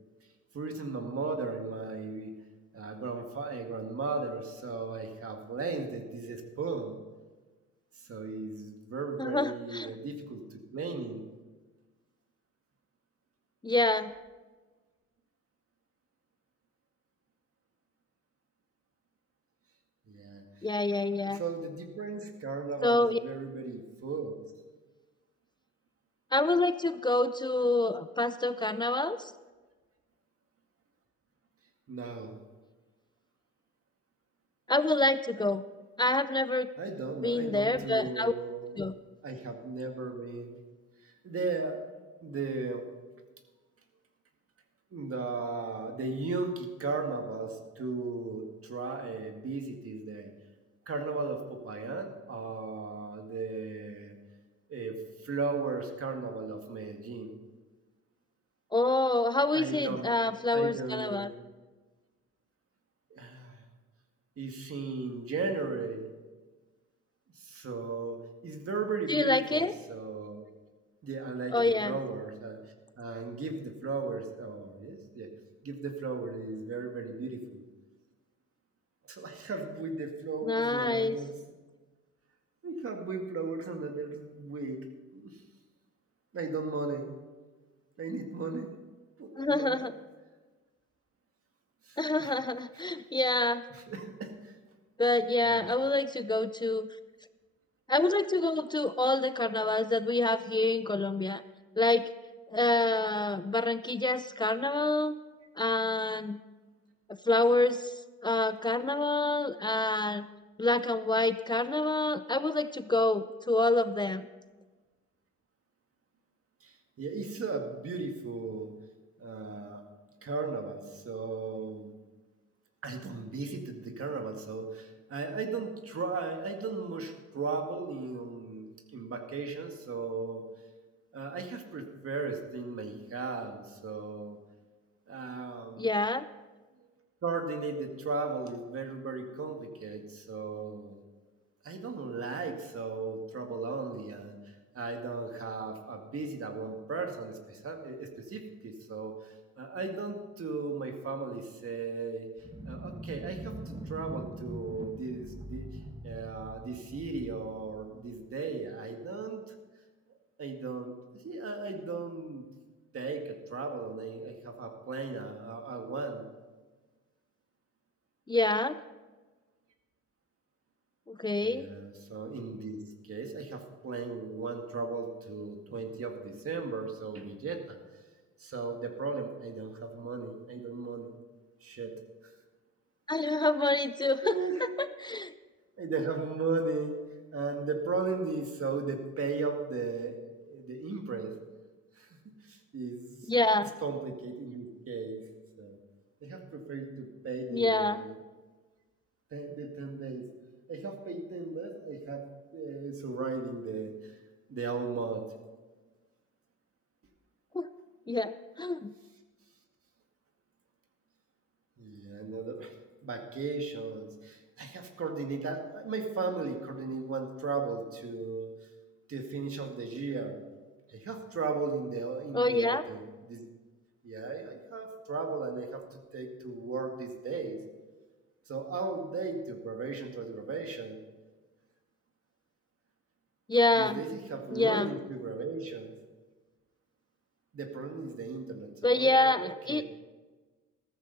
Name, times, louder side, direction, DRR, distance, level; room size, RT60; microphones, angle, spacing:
voice 1, 0.5-2.4 2.7-7.0 8.0-11.2 20.1-20.4 21.2-24.3 31.9-32.3 36.8-38.9 39.2-40.6 41.0-41.8 42.2-42.9 44.9-50.3 50.9-54.1 54.7-57.3 59.5-60.1 60.5-61.3 63.1-63.6 64.4-66.1 67.4-70.5 71.0-72.6 73.0-75.3 75.6-77.7 79.1-81.3 82.6-85.3 86.3-87.1 88.0-88.7 89.2-89.9 91.9-92.3 93.7-94.5 95.4-95.7 116.6-118.7 119.2-119.8 120.2-121.9 122.8-130.4 131.1-134.4 135.1-135.9 137.2-141.0 141.6-144.4 144.7-152.3 152.6-155.7 156.0-159.4 160.4-162.5 162.9-166.2 171.4-172.8 173.0-177.8 178.4-181.2 181.6-182.0 183.2-183.5 184.2-184.6 185.8-187.0 187.3-191.3 192.0-192.2 192.4-193.3 193.8-195.2 195.6-195.8 196.2-198.2 199.3-200.3 200.7-204.1 204.5-205.3 211.8-212.7 213.0-218.5 219.1-220.4 220.9-223.5 224.0-227.6 228.5-231.0 233.7-235.9 237.5-239.8, right 4 dB, 50° right, 4 dB, 2.1 m, -36 dB
voice 2, 9.2-9.9 13.6-14.1 20.6-21.4 22.8-23.2 26.3-29.3 34.7-35.6 36.0-36.7 37.2-38.3 38.8-38.9 58.7-61.3 69.1-69.7 71.5-72.0 80.4-81.2 89.4-89.9 92.0-93.6 95.0-96.9 97.9-101.4 101.8-102.1 102.5-105.1 105.6-106.4 107.2-107.9 108.2-110.3 110.6-114.3 135.8-136.3 168.3-168.8 171.1-171.7 183.1-184.4 184.8-185.3 193.3-193.7 197.5-198.0 207.5-207.7 208.1-208.9 222.3-222.8 233.5-234.0 234.5-234.9 238.8-239.8, left 2 dB, 15° left, 13 dB, 0.5 m, -27 dB
sound 1, 152.4-158.4, right 1 dB, 15° right, 1.4 m, -43 dB
14.0 x 13.5 x 4.1 m, 1.3 s
cardioid pair, 90°, 30 cm